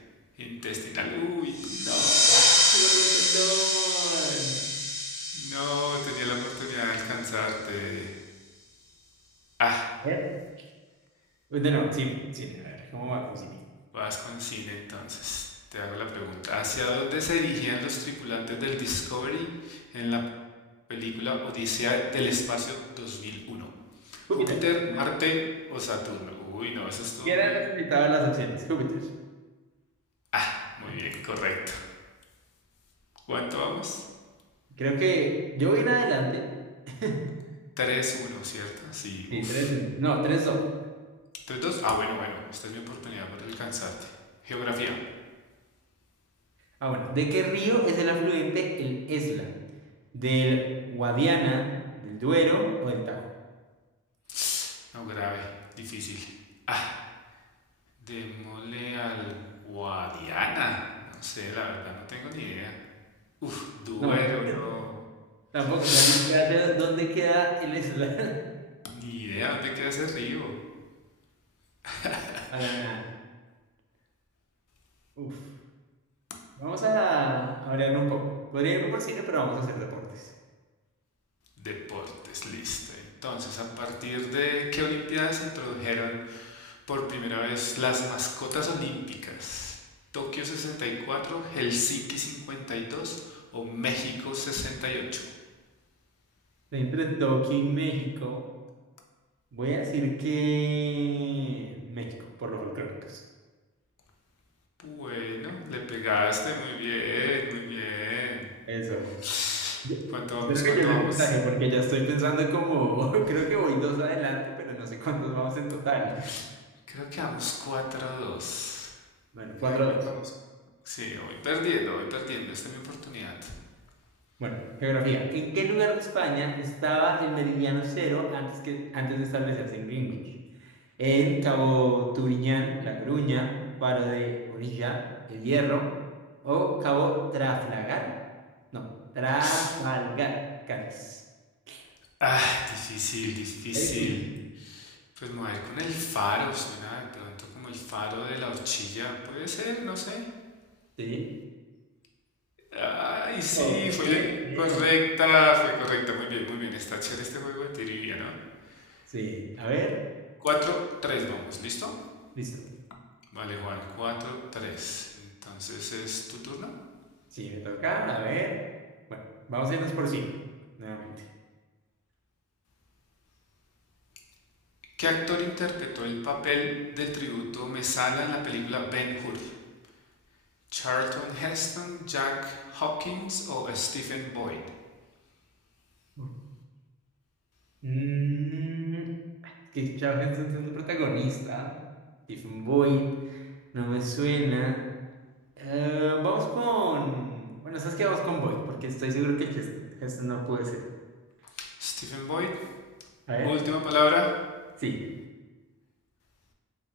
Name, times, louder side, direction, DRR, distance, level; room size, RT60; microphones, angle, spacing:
voice 1, 0.4-2.5 5.3-8.1 9.6-9.9 13.9-15.4 15.7-20.2 20.9-23.7 24.1-24.3 24.6-25.4 25.7-27.6 30.3-31.8 33.3-34.0 37.8-39.7 41.5-44.1 44.4-45.0 54.3-55.5 55.8-56.3 56.7-57.0 58.1-62.7 63.4-65.0 65.8-66.3 68.8-70.6 71.8-72.8 81.6-89.8 90.1-95.2 104.8-108.5 109.1-109.8 110.1-111.1 116.2-116.4 116.9-118.9 119.7-119.8 120.9-123.5 139.4-139.7 142.2-144.2 144.6-150.2 152.7-158.3 160.4-161.9 163.3-166.7 175.0-179.5 180.7-184.6 201.6-202.5 203.4-204.3, left 4 dB, 75° left, 2 dB, 0.5 m, -30 dB
sound 1, 1.5-6.9, left 2 dB, 15° left, 0.3 m, -24 dB
voice 2, 1.9-4.6 10.0-10.3 11.5-13.6 24.3-24.6 27.2-29.0 34.8-36.5 36.9-37.2 39.3-40.6 46.8-49.5 50.1-50.6 50.9-51.7 52.0-53.2 64.0-64.6 65.5-68.3 72.5-73.0 75.2-75.4 76.6-78.2 78.5-80.2 96.7-98.4 99.5-102.1 102.4-103.2 108.7-109.1 109.8-110.2 110.5-116.1 119.3-120.1 124.4-130.2 131.0-133.5 133.8-135.0 135.3-135.9 136.4-138.1 138.7-138.8 139.1-140.3 140.7-141.2 141.7-141.8 143.7-144.1 151.0-151.3 153.6-154.8 159.1-160.0 162.4-162.6 167.3-168.5 169.1-169.2 169.5-170.3 170.8-171.1 186.2-186.3 187.8-189.1 189.7-191.7 192.3-193.4 193.7-194.8 195.6-200.8 203.3-203.5 204.8-205.0, right 2 dB, 55° right, 2 dB, 0.4 m, -27 dB
3.3 x 2.4 x 2.9 m, 1.3 s
head